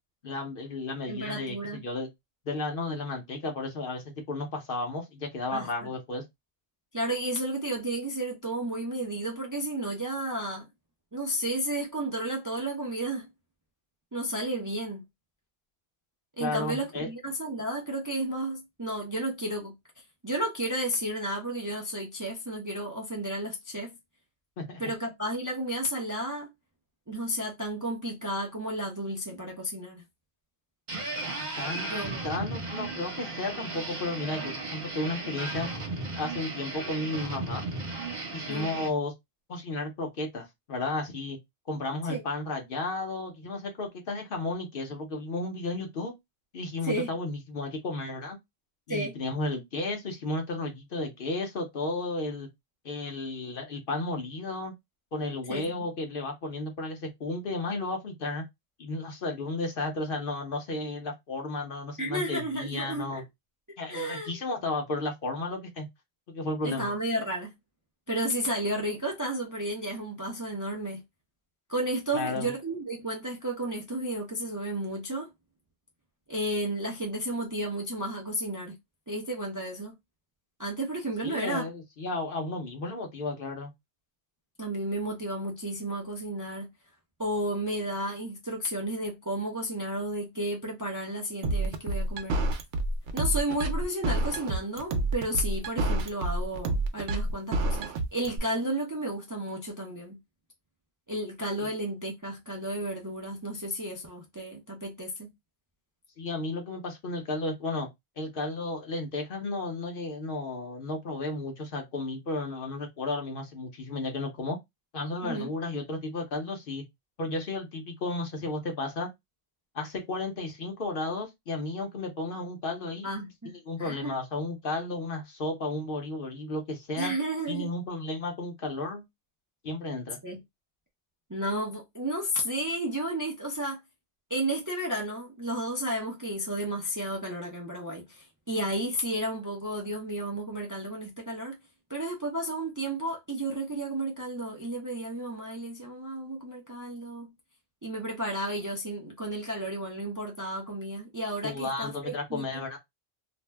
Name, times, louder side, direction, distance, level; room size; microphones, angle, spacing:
voice 1, 0.2-2.1 2.5-6.2 16.4-17.1 24.6-24.8 31.4-35.7 36.2-37.7 38.3-39.1 39.5-41.4 41.7-46.1 46.5-48.4 48.9-52.5 52.8-54.7 55.1-58.5 58.8-63.2 63.8-65.9 66.3-66.9 72.1-72.5 81.2-83.7 101.6-101.7 106.2-107.9 108.2-114.6 114.9-116.8 117.2-119.1 119.7-123.1 123.7-127.1 127.5-129.0 129.6-130.2 151.4-152.8, left 2 dB, 55° left, 0.8 m, -33 dB
voice 2, 1.1-1.8 5.5-5.9 6.9-10.7 11.1-13.3 14.1-15.0 16.4-19.7 20.2-24.0 24.8-26.5 27.1-30.0 31.9-32.2 38.5-38.7 42.1-42.2 46.8-47.1 48.9-49.2 55.5-55.8 62.0-63.2 63.7-64.4 66.6-67.5 68.1-71.0 71.7-75.3 76.3-78.7 79.1-80.0 80.6-81.7 84.6-86.7 87.2-92.4 93.1-100.2 101.1-105.3 115.2-115.5 123.0-124.1 127.0-127.7 130.2-130.4 131.3-133.8 134.3-141.6 141.9-147.3 147.8-152.6, right 1 dB, 25° right, 0.4 m, -32 dB
sound 1, 30.9-38.9, right 2 dB, 45° right, 1.0 m, -35 dB
sound 2, 91.4-98.4, right 2 dB, 85° right, 0.9 m, -28 dB
2.6 x 2.1 x 3.3 m
omnidirectional pair, 1.2 m